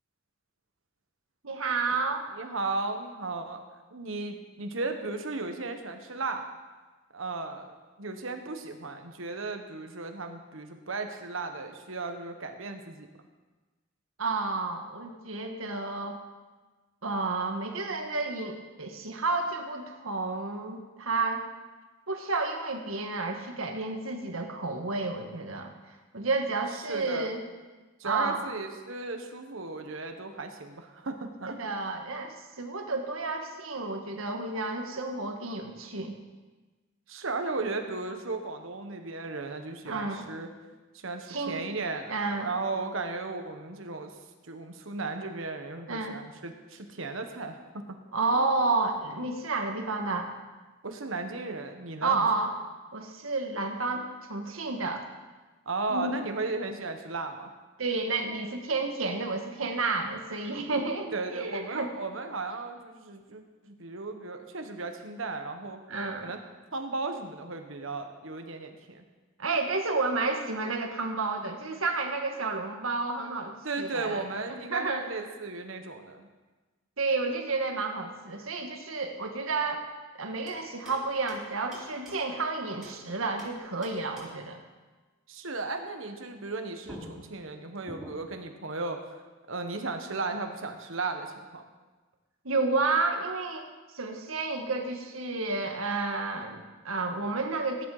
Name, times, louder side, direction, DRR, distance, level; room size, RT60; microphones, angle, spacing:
voice 1, 1.4-2.3 14.2-16.2 17.0-21.4 22.1-25.7 26.1-27.4 28.0-28.4 31.5-36.1 39.9-40.3 41.3-41.7 42.1-42.5 45.9-46.2 48.1-50.3 52.0-52.6 52.9-55.0 55.9-56.2 57.8-61.9 65.9-66.3 69.4-74.2 74.5-75.0 77.0-79.8 80.2-84.6 92.4-93.7 93.9-97.9, right 3 dB, 85° right, 4 dB, 1.7 m, -31 dB
voice 2, 2.3-6.5 7.1-13.1 26.9-27.3 28.0-31.7 37.1-40.5 40.9-44.1 44.4-47.6 47.9-48.0 48.3-48.4 50.8-52.3 55.6-57.5 61.1-65.8 66.2-66.4 66.7-69.0 73.6-76.3 85.3-89.2 89.5-91.6, right 3 dB, 70° right, 6 dB, 1.4 m, -35 dB
sound 1, 80.5-83.0 83.4-84.6 86.5-86.6 86.9-88.5, equal, 5° right, 3.2 m, -48 dB
17.0 x 10.5 x 5.0 m, 1.3 s
head